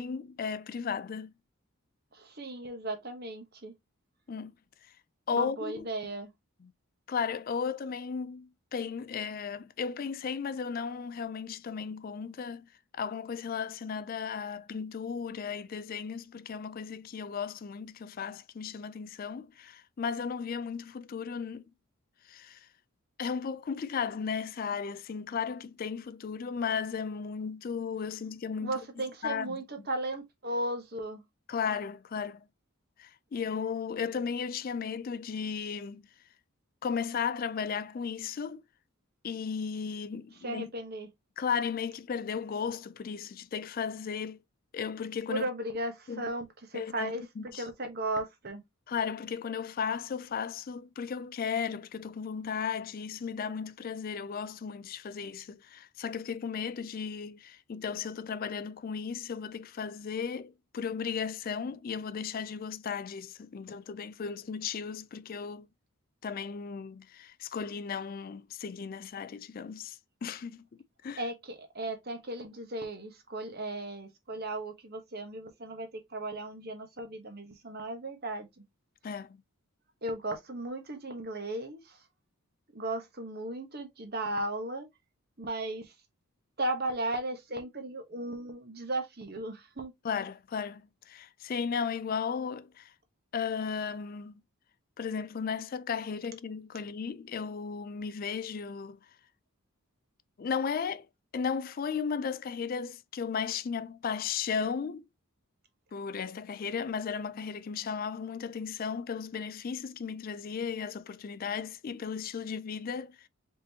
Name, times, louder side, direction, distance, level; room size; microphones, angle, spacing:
voice 1, 0.0-1.3 4.3-4.5 5.3-5.8 7.1-21.6 22.2-22.7 23.2-28.8 29.2-29.5 31.5-32.5 33.0-36.0 36.8-38.6 39.2-40.7 41.4-44.4 44.7-45.4 46.1-46.2 46.7-47.6 48.9-65.7 66.2-70.7 71.0-71.2 79.0-79.3 90.0-92.9 93.3-94.4 95.0-99.0 100.4-101.1 101.3-105.0 105.9-113.3, left 6 dB, 40° left, 0.3 m, -35 dB
voice 2, 2.1-3.7 5.3-6.3 28.6-31.2 40.4-41.1 45.3-47.2 47.5-48.6 71.2-78.6 80.0-82.0 82.7-84.9 85.4-85.9 86.6-89.9, right 1 dB, 45° right, 1.2 m, -36 dB
4.8 x 3.8 x 2.8 m
head